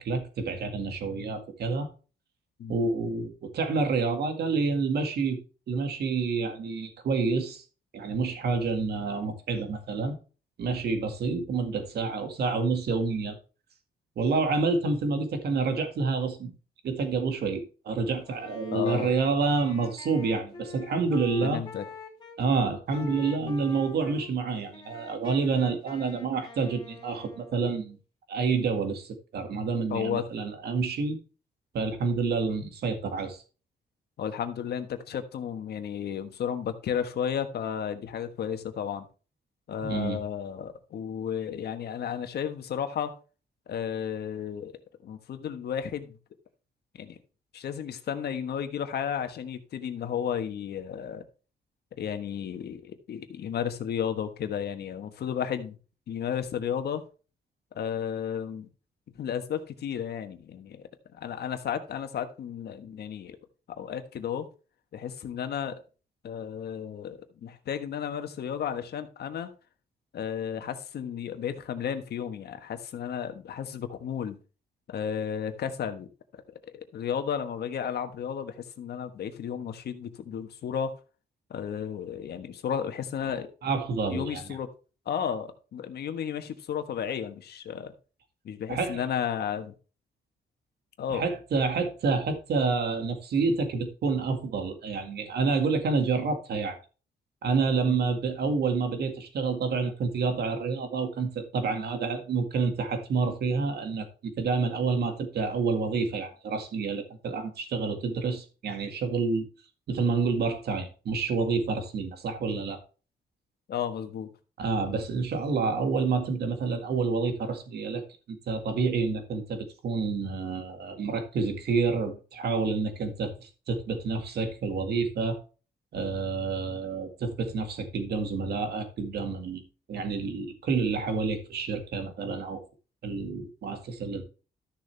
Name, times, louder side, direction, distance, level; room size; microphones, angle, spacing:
voice 1, 0.0-1.9 2.7-5.4 5.7-7.6 7.9-10.2 10.6-13.4 14.2-16.5 16.8-21.6 22.4-28.0 28.3-31.2 31.7-33.4 39.8-40.2 83.6-84.4 88.7-89.0 91.1-96.8 97.4-104.1 104.4-109.5 109.9-112.8 114.6-125.4 125.9-129.6 129.9-132.6 133.0-134.2, right 4 dB, 70° right, 2.0 m, -28 dB
Wind instrument woodwind instrument, 18.2-22.4 22.9-24.3 24.7-27.9, left 2 dB, 25° left, 2.8 m, -45 dB
voice 2, 18.7-19.1 21.4-21.8 29.9-30.3 34.2-39.1 39.7-43.1 43.7-46.1 47.0-47.2 47.5-51.2 52.0-55.8 56.1-57.0 57.7-58.7 59.2-63.4 63.7-64.5 64.9-65.8 66.2-69.5 70.1-74.4 74.9-80.9 81.5-83.5 84.1-84.7 85.0-87.9 88.4-89.7 91.0-91.2 97.8-98.0 113.7-114.3, left 8 dB, 70° left, 1.4 m, -33 dB
13.0 x 6.8 x 3.4 m
cardioid pair, 110°, 17 cm